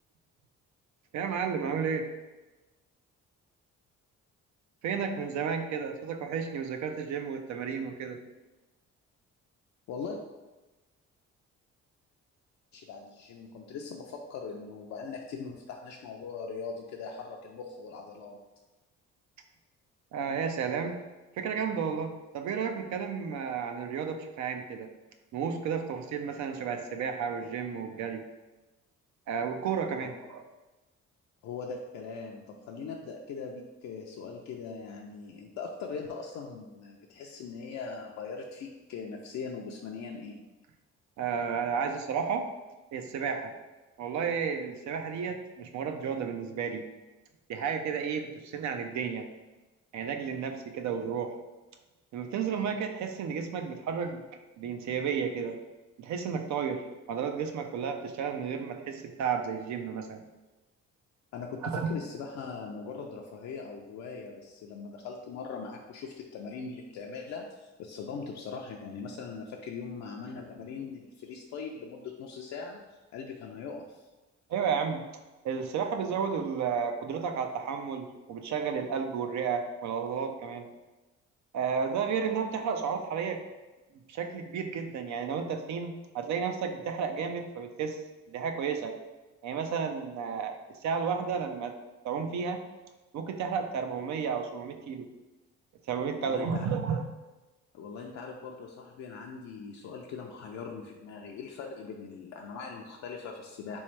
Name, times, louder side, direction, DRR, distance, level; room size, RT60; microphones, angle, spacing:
voice 1, 1.1-2.0 4.8-8.2 20.1-21.0 21.4-24.9 25.3-28.2 29.3-30.4 41.2-42.5 42.9-43.5 44.0-46.9 47.5-49.3 49.9-51.4 52.1-54.2 54.6-55.6 56.0-56.8 57.1-60.2 61.6-61.9 74.5-75.0 75.4-80.7 81.5-83.4 84.1-88.0 88.3-89.0 89.4-91.7 92.0-92.6 93.1-95.1 95.9-97.0, right 6 dB, 65° right, 6 dB, 0.5 m, -32 dB
voice 2, 9.9-10.2 12.7-18.4 30.0-30.1 31.4-40.4 61.3-72.8 73.1-74.0 96.2-96.7 97.7-103.8, left 5 dB, 65° left, 0 dB, 0.4 m, -41 dB
3.3 x 3.1 x 3.1 m, 1.1 s
cardioid pair, 90°, 30 cm